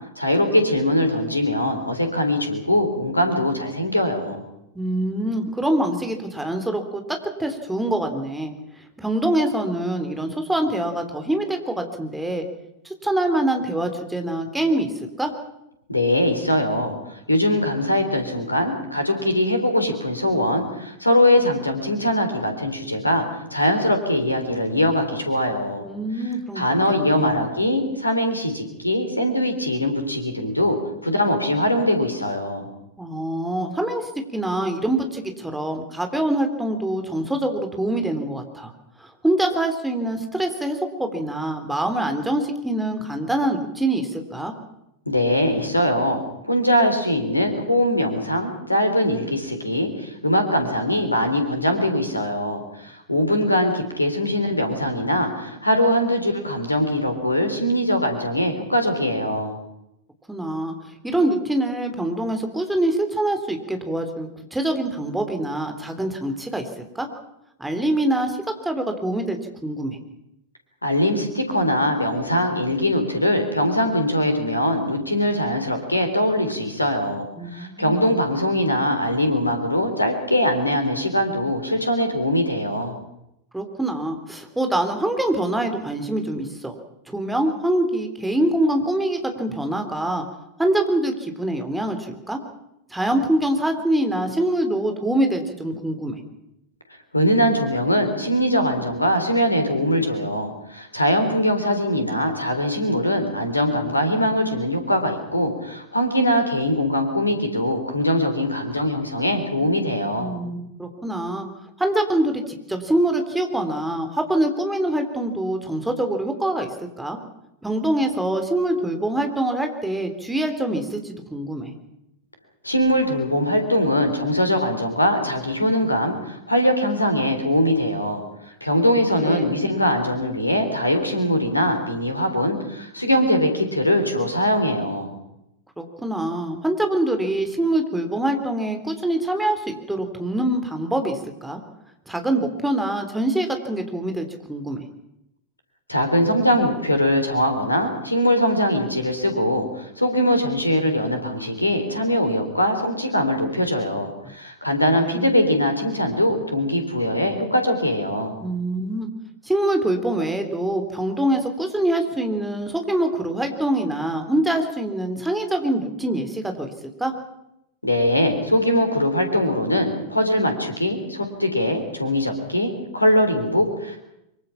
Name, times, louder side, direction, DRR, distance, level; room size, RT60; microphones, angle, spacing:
voice 1, 0.2-4.4 15.9-25.8 26.5-30.8 31.0-32.7 45.1-59.6 70.8-83.0 97.1-110.3 122.6-128.2 128.6-135.1 145.9-158.3 167.8-174.0, left 1 dB, 85° left, 7 dB, 3.8 m, -21 dB
voice 2, 4.8-8.5 9.0-12.4 12.8-15.3 25.8-26.6 26.9-27.3 33.0-38.7 39.0-44.5 60.3-60.8 61.0-67.1 67.6-68.4 68.6-70.0 77.4-78.0 83.5-86.8 87.1-90.3 90.6-92.4 92.9-96.2 110.2-111.5 111.8-116.7 117.0-117.2 117.6-121.7 129.1-129.5 135.8-141.6 142.1-144.8 154.8-155.3 158.4-159.1 159.4-166.7 167.0-167.1, right 1 dB, 5° right, 5 dB, 3.5 m, -24 dB
24.5 x 23.5 x 5.9 m, 0.84 s
figure-of-eight pair, 90°, 0 cm